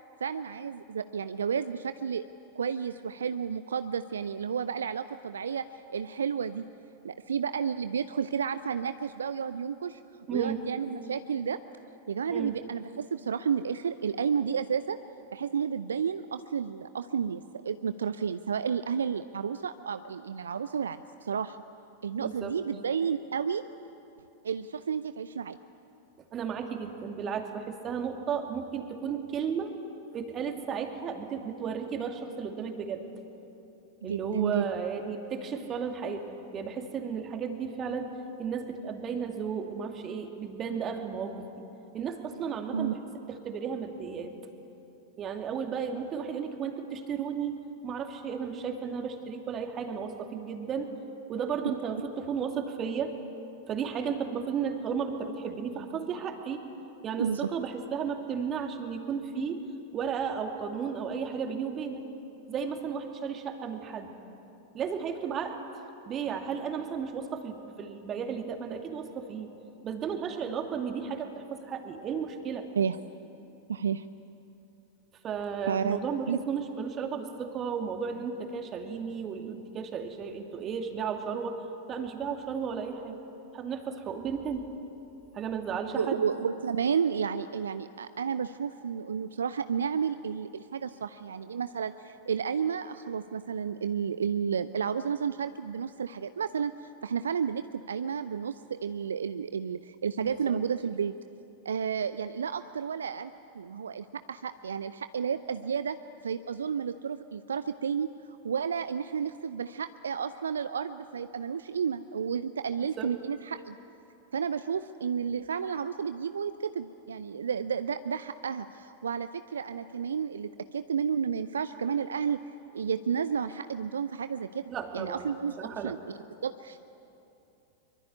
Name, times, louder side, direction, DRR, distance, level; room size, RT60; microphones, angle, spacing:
voice 1, 0.2-2.2 2.5-6.7 7.0-11.6 12.1-15.0 15.3-21.6 22.0-23.6 24.4-25.6 34.0-34.6 42.7-42.9 51.6-51.7 57.2-57.4 72.8-73.0 73.7-74.0 75.7-76.0 76.3-76.4 86.0-101.2 101.6-106.0 106.2-108.1 108.4-113.8 114.3-122.4 122.7-126.0 126.4-126.8, right 7 dB, 70° right, 12 dB, 0.6 m, -31 dB
voice 2, 10.3-10.7 12.3-12.5 22.2-22.5 26.3-29.7 30.1-33.0 34.0-38.1 38.4-41.5 41.9-43.0 43.3-44.3 45.2-51.0 51.3-53.1 53.7-56.7 57.0-59.7 59.9-62.1 62.5-64.1 64.7-65.6 66.1-69.5 69.8-72.7 75.2-81.6 81.9-83.2 83.5-84.7 85.3-86.2 100.2-100.6 113.0-113.1 124.7-125.3 125.6-126.0, right 6 dB, 30° right, 5 dB, 2.6 m, -34 dB
23.5 x 23.5 x 9.8 m, 2.9 s
figure-of-eight pair, 90°, 0 cm